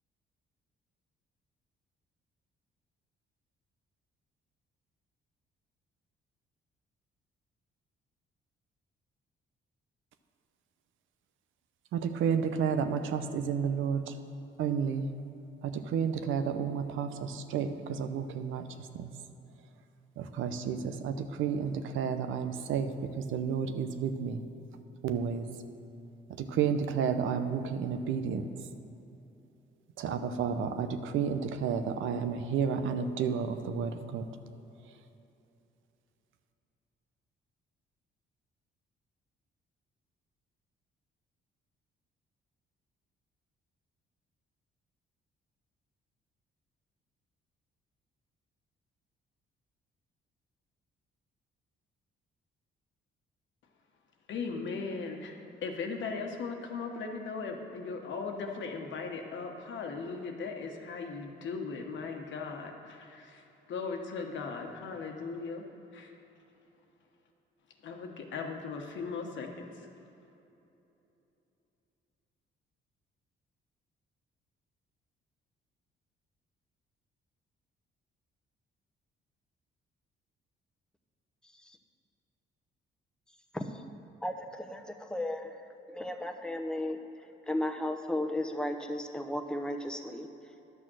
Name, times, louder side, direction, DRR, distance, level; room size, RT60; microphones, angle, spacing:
voice 1, 11.9-14.2 14.6-15.1 15.6-19.1 20.2-24.4 25.0-25.5 26.4-28.5 30.0-34.3, right 7 dB, 80° right, 9 dB, 0.7 m, -31 dB
voice 2, 54.3-65.6 65.9-66.1 67.8-69.7, left 4 dB, 70° left, 3 dB, 1.2 m, -38 dB
voice 3, 84.2-85.6 85.9-87.0 87.5-90.3, left 1 dB, 5° left, 5 dB, 0.9 m, -34 dB
11.0 x 6.4 x 6.2 m, 3.0 s
cardioid pair, 90°, 20 cm